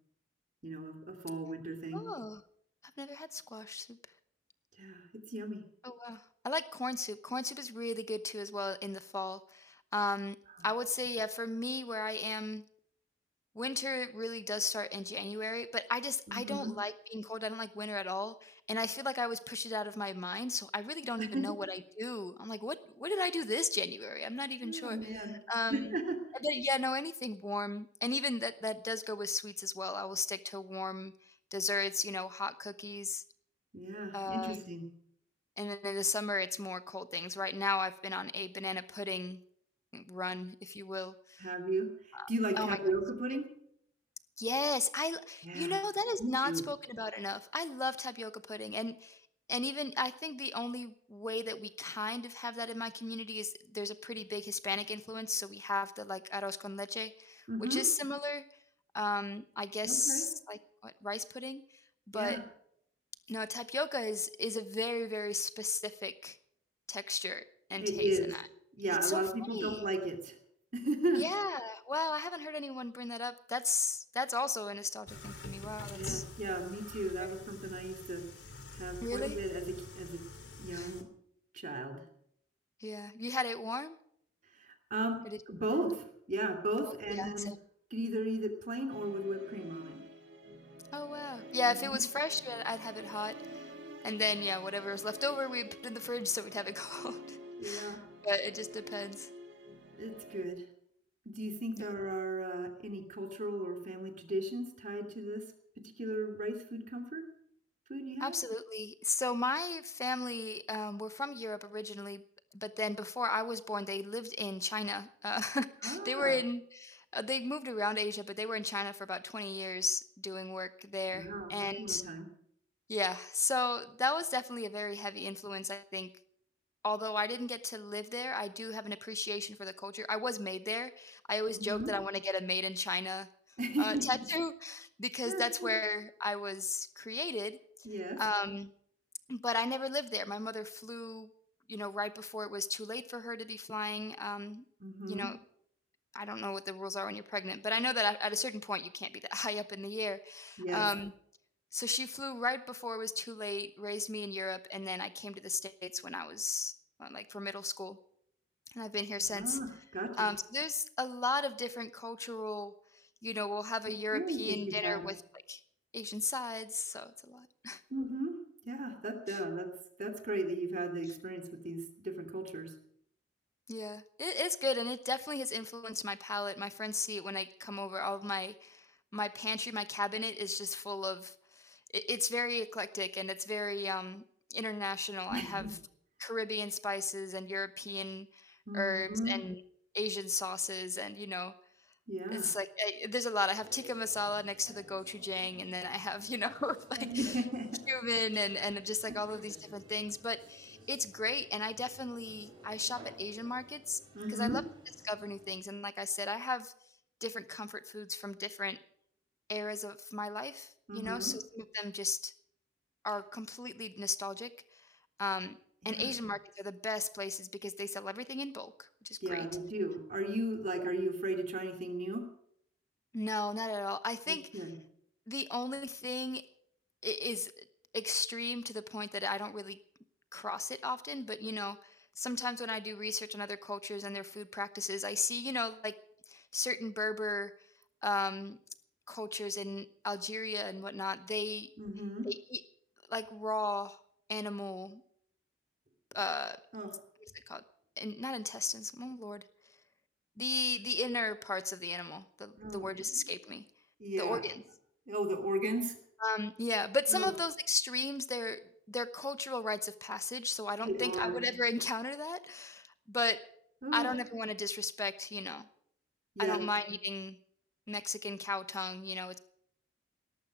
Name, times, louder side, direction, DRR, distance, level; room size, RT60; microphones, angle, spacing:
voice 1, 0.6-2.1 4.8-5.6 16.3-16.7 21.2-21.5 24.6-25.3 25.7-26.2 33.7-34.9 41.4-43.4 45.4-45.8 46.2-46.6 57.5-57.8 59.8-60.3 62.1-62.4 67.7-68.3 68.8-70.3 70.7-71.2 75.9-78.2 78.7-80.2 80.6-81.1 81.5-82.0 84.6-85.2 85.5-87.5 87.9-90.0 91.8-92.0 97.6-98.0 100.0-100.6 101.3-105.4 106.0-107.2 107.9-108.3 115.8-116.3 121.1-122.2 131.5-131.9 133.6-134.0 135.2-135.7 137.8-138.2 144.8-145.3 150.6-150.8 159.2-160.3 164.1-165.1 167.9-168.3 168.6-169.7 170.0-172.7 185.3-185.7 188.7-189.3 192.1-192.5 197.0-197.7 204.1-204.6 210.9-211.3 215.8-216.1 219.2-222.2 224.3-224.7 241.8-242.3 246.7-246.9 252.6-253.3 254.0-254.4 255.1-256.0 257.1-257.3 260.8-261.3 263.8-264.1 266.4-266.6, right 1 dB, 45° right, 5 dB, 2.7 m, -36 dB
voice 2, 1.9-2.4 3.0-4.0 5.8-10.4 10.6-12.6 13.5-25.9 26.4-33.2 34.1-34.6 35.6-39.4 39.9-41.5 42.1-42.3 42.6-42.8 44.4-49.2 49.5-58.4 58.9-61.6 62.1-62.4 63.3-66.4 66.9-67.4 67.7-68.4 69.0-69.9 71.1-76.2 77.2-77.3 79.0-79.4 80.7-80.9 82.8-84.0 85.2-85.4 86.8-87.6 90.9-93.7 94.0-99.3 101.8-101.9 108.2-112.2 112.5-122.0 122.9-126.1 126.8-133.3 133.8-137.6 138.2-138.7 139.3-141.3 141.7-144.6 145.1-145.4 146.1-151.1 151.7-156.7 157.0-158.0 158.7-159.6 160.2-162.7 163.2-165.2 165.5-165.6 165.9-167.8 169.3-169.4 171.1-171.2 173.7-184.2 184.5-185.6 186.2-189.6 189.9-191.5 192.3-197.4 197.9-204.0 204.3-204.6 205.0-206.7 207.2-208.8 209.5-212.3 213.0-214.9 215.2-215.6 215.8-219.5 220.7-220.8 223.1-224.7 225.3-226.4 227.0-227.6 227.9-229.8 230.3-235.9 236.3-237.5 238.0-238.6 239.1-241.7 242.2-242.6 243.1-244.0 244.3-245.0 246.1-246.6 247.2-247.6 248.0-249.4 250.4-253.6 254.2-254.6 256.2-258.6 258.9-263.4 263.9-265.7 266.4-267.4 267.9-269.4, left 3 dB, 15° left, 13 dB, 0.9 m, -36 dB
sound 1, 75.1-81.0, left 2 dB, 80° left, 2.8 m, -47 dB
Musical instrument, 88.9-100.4, right 1 dB, 70° right, 2.5 m, -49 dB
sound 2, 193.6-205.6, right 1 dB, 25° right, 5.2 m, -55 dB
17.5 x 14.0 x 5.2 m, 0.68 s
head